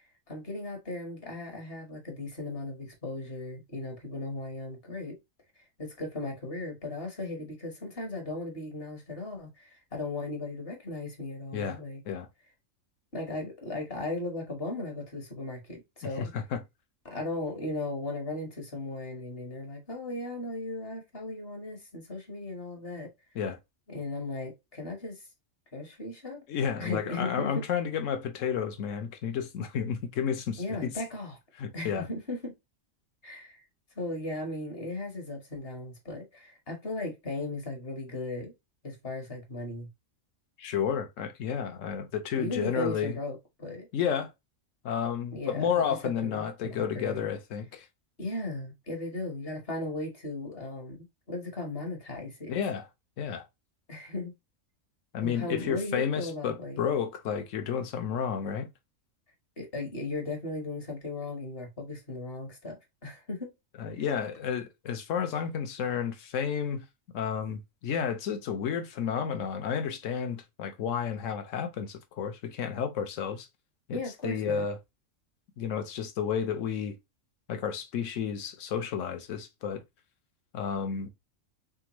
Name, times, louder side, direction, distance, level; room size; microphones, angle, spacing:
voice 1, 0.3-5.2 5.8-12.0 13.1-16.3 17.0-23.1 23.9-25.2 25.7-26.4 26.8-27.6 30.6-31.4 31.7-32.5 33.2-33.6 34.0-38.5 38.8-39.9 42.3-43.9 45.3-47.2 48.2-52.5 53.9-54.3 55.2-56.8 59.6-63.5 64.0-64.1 73.9-74.6, left 2 dB, 50° left, 1.5 m, -37 dB
voice 2, 16.2-16.6 23.3-23.6 26.5-30.9 31.6-32.1 40.6-43.2 43.9-44.3 44.8-47.8 52.5-52.9 53.2-53.4 55.1-58.7 63.8-66.8 67.1-73.5 73.9-74.8 75.6-77.0 77.5-79.8 80.5-81.1, left 7 dB, 75° left, 1.1 m, -31 dB
3.5 x 3.5 x 2.9 m
omnidirectional pair, 1.3 m